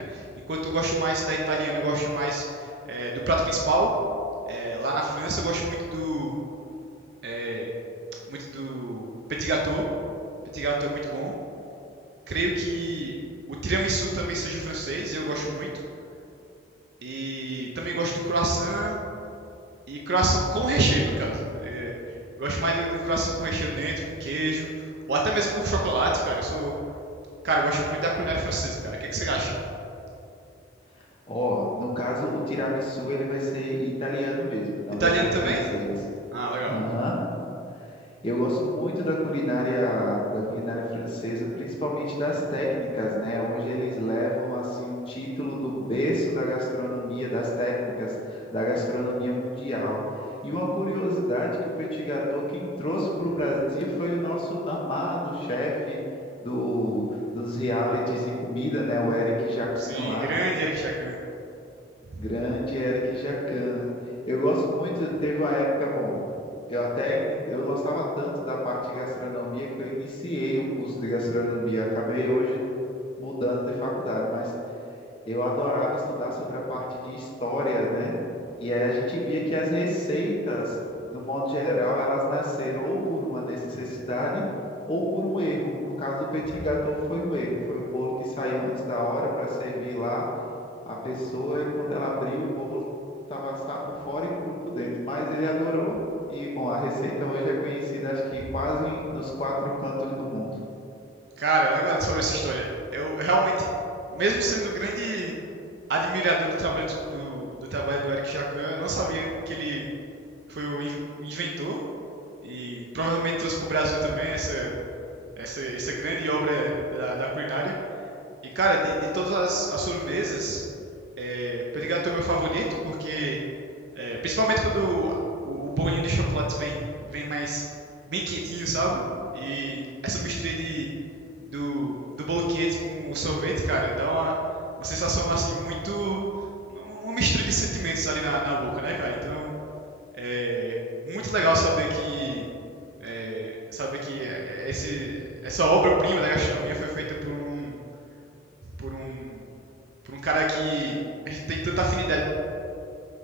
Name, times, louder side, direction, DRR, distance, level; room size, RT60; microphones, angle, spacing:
voice 1, 0.0-3.9 4.5-6.4 7.2-7.7 8.3-9.8 10.5-11.3 12.3-13.2 13.6-15.7 17.0-19.0 19.9-22.0 22.4-24.7 25.1-26.7 27.4-29.5 35.0-35.7 36.3-36.8 59.8-61.2 98.5-98.6 101.4-103.7 104.1-105.3 105.9-109.9 110.5-111.8 112.4-114.7 115.4-117.7 118.6-120.6 121.2-123.4 124.0-125.1 125.4-127.7 128.1-129.0 129.3-130.9 131.5-134.4 134.8-136.2 136.7-139.5 140.2-140.8 141.0-142.4 143.0-147.8 148.8-149.5 150.1-151.0 151.3-152.2, right 2 dB, 65° right, 0 dB, 0.5 m, -27 dB
voice 2, 31.3-35.1 35.4-35.9 36.7-37.1 37.8-37.9 38.2-50.0 50.4-56.0 56.4-60.3 62.2-63.9 64.3-66.1 66.7-72.6 73.2-74.5 75.3-78.1 78.6-80.8 81.1-84.4 84.9-90.2 90.8-92.8 93.3-93.8 94.1-96.0 96.3-100.6, equal, 30° left, -3 dB, 0.7 m, -28 dB
6.2 x 5.4 x 3.2 m, 2.6 s
head